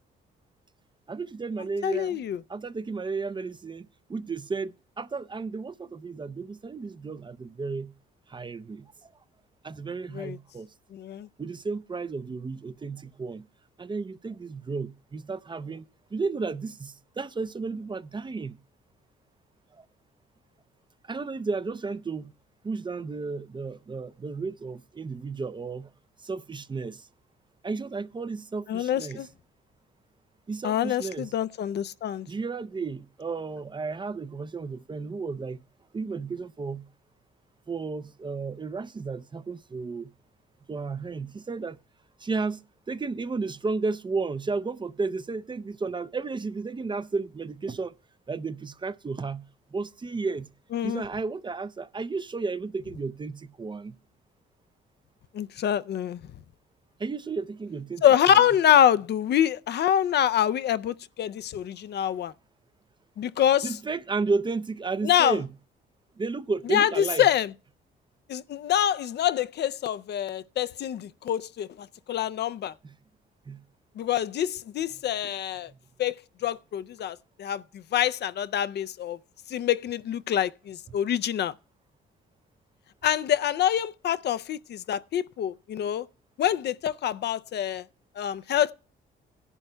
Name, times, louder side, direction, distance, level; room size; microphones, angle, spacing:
voice 1, 1.1-2.2 2.5-7.9 8.3-9.1 9.6-10.7 11.4-13.5 13.8-18.6 19.7-19.9 21.0-22.3 22.6-25.9 26.2-27.1 27.6-29.3 30.5-31.3 32.3-35.6 35.9-36.9 37.7-40.1 40.7-41.8 42.2-47.9 48.3-49.5 49.7-50.5 50.8-54.0 57.0-58.4 63.6-65.5 66.2-67.3 72.8-72.9 73.5-73.6 75.7-75.8, right 4 dB, 25° right, 0.5 m, -33 dB
voice 2, 1.8-2.4 10.1-10.4 10.9-11.3 28.7-29.3 30.6-32.3 50.7-51.0 55.3-56.2 58.0-62.3 63.2-63.7 65.0-65.4 66.7-67.5 68.3-72.7 74.0-75.7 76.0-76.1 76.4-79.2 79.5-81.5 83.0-86.1 86.4-87.8 88.2-88.7, left 10 dB, 60° left, 0.5 m, -25 dB
16.5 x 10.5 x 2.2 m
cardioid pair, 90°, 20 cm